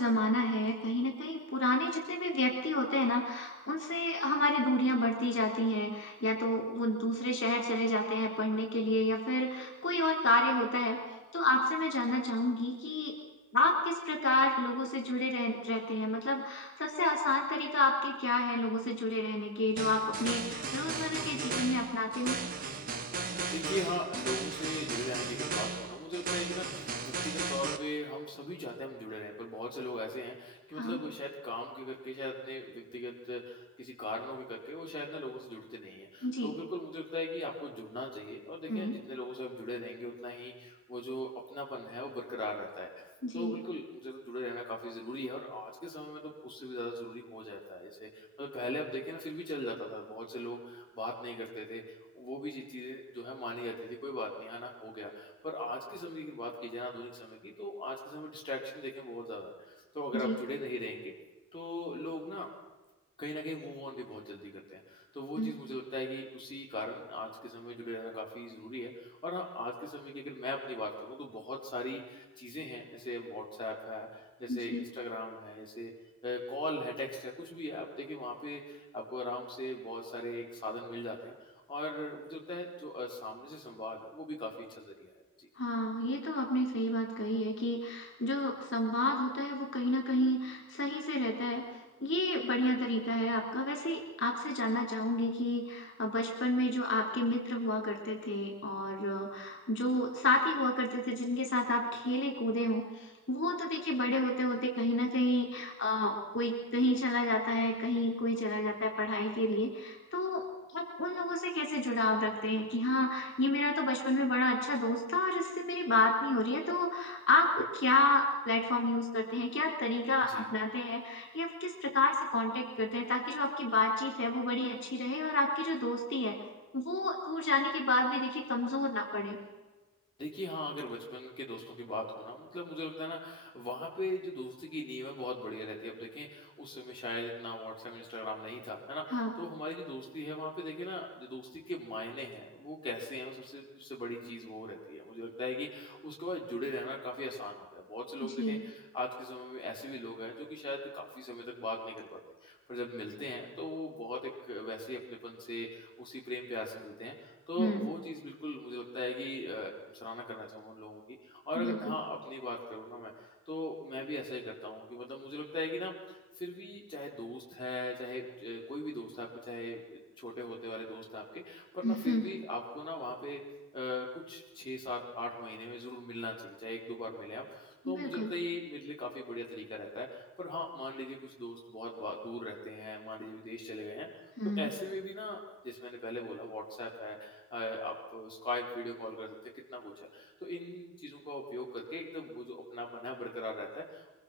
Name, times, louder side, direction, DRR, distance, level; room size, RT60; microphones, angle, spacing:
voice 1, 0.0-11.0 11.3-13.1 13.5-22.4 30.8-31.0 36.2-36.5 38.7-39.0 43.2-43.6 60.1-60.4 65.4-65.6 74.5-74.8 85.6-91.7 92.0-110.4 110.7-126.4 126.7-129.4 139.1-139.4 148.2-148.6 157.6-157.9 161.6-162.0 171.8-172.2 177.9-178.3 184.4-184.7, left 1 dB, 55° left, 1 dB, 3.7 m, -30 dB
sound 1, 19.8-27.8, right 4 dB, 40° right, 1.5 m, -36 dB
voice 2, 23.5-61.1 61.5-62.5 63.2-75.9 76.2-85.5 120.2-120.4 130.2-173.4 173.7-184.1 184.6-189.3 189.7-194.1, left 1 dB, 20° left, -2 dB, 4.4 m, -40 dB
24.0 x 23.5 x 6.0 m, 1.2 s
head